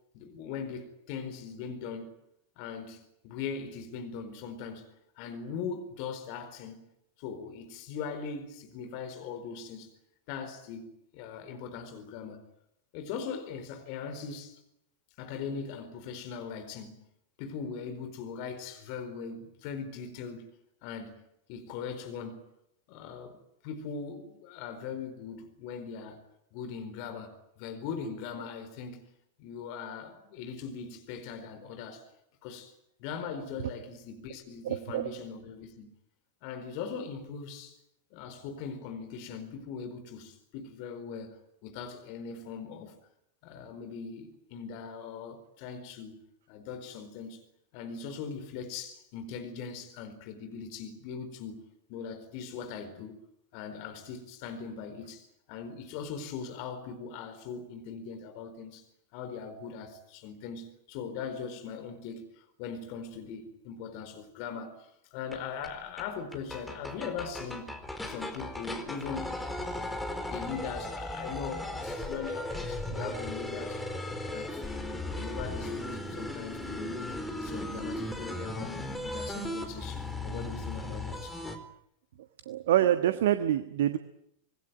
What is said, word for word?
when the things is being done and where it is being done sometimes and who does that thing. So it usually signifies all those things. That's the uh, importance of grammar. It also ensa- enhances academic and professional writing. People were able to write very well, very detailed and a correct one. Uh, people are very good when they are good in grammar. If you're good in grammar, I think you are a little bit better than others because grammar is just like it's the basic, it's the foundation of everything. And it also improves uh, spoken communication. People were able to speak very well without any form of uh, maybe hinder or trying to uh, dodge some things. And it also reflects intelligence and credibility. Be able to know that this is what I do and I'm still standing by it. And it also shows how people are so intelligent about things, how they are good at some things. So that's just my own take when it comes to the importance of grammar. And I, I I have a question. Have you ever seen some people, even the leaders? I know, especially we have the leaders that they over disclose sometimes the way some grammatical error in their sentences. What do you think about that? Oh yeah, definitely they do.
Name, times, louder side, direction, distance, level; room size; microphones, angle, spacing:
voice 1, 0.1-2.2 2.6-6.8 7.2-9.9 10.3-12.4 12.9-14.6 15.2-17.1 17.4-20.5 20.8-22.5 22.9-23.4 23.6-26.2 26.5-29.1 29.4-32.0 32.4-32.7 33.0-35.9 36.4-37.8 38.1-43.0 43.4-46.2 46.5-47.4 47.7-53.2 53.5-58.8 59.1-67.7 68.0-69.4 69.7-70.0 70.3-73.8 74.3-74.6 75.1-81.3, left 6 dB, 45° left, 4.5 m, -40 dB
voice 2, 34.6-35.0 82.5-84.0, right 12 dB, 55° right, 1.4 m, -26 dB
sound 1, 65.3-65.4 65.6-65.7 66.0-66.1 66.3-81.6, left 1 dB, 5° left, 4.1 m, -37 dB
26.5 x 20.0 x 9.4 m
figure-of-eight pair, 90°, 0 cm